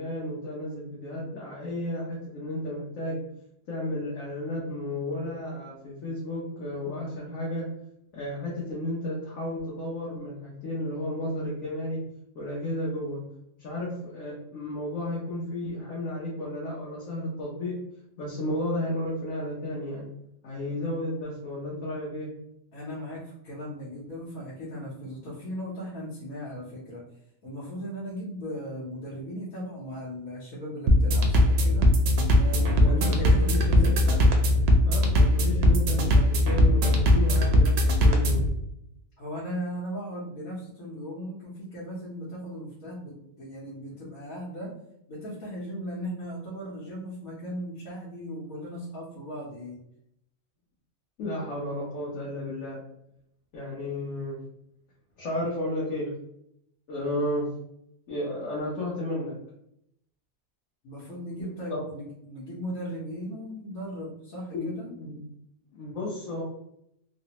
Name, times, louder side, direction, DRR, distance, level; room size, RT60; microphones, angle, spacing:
voice 1, 0.0-3.2 3.7-7.7 8.1-12.0 12.3-13.2 13.6-17.8 18.2-20.1 20.4-22.3 32.9-34.2 34.9-38.4 51.2-52.8 53.5-54.4 55.2-56.1 56.9-57.5 58.1-59.3 61.4-61.8 64.5-65.2 65.7-66.4, left 1 dB, 70° left, -6 dB, 1.2 m, -33 dB
voice 2, 22.7-27.0 27.4-31.9 32.3-34.0 39.2-44.7 45.1-49.8 60.8-64.9, equal, 90° left, -8 dB, 1.4 m, -37 dB
sound 1, 30.9-38.5, left 1 dB, 65° right, 0.7 m, -20 dB
3.3 x 2.1 x 2.8 m, 0.77 s
omnidirectional pair, 1.4 m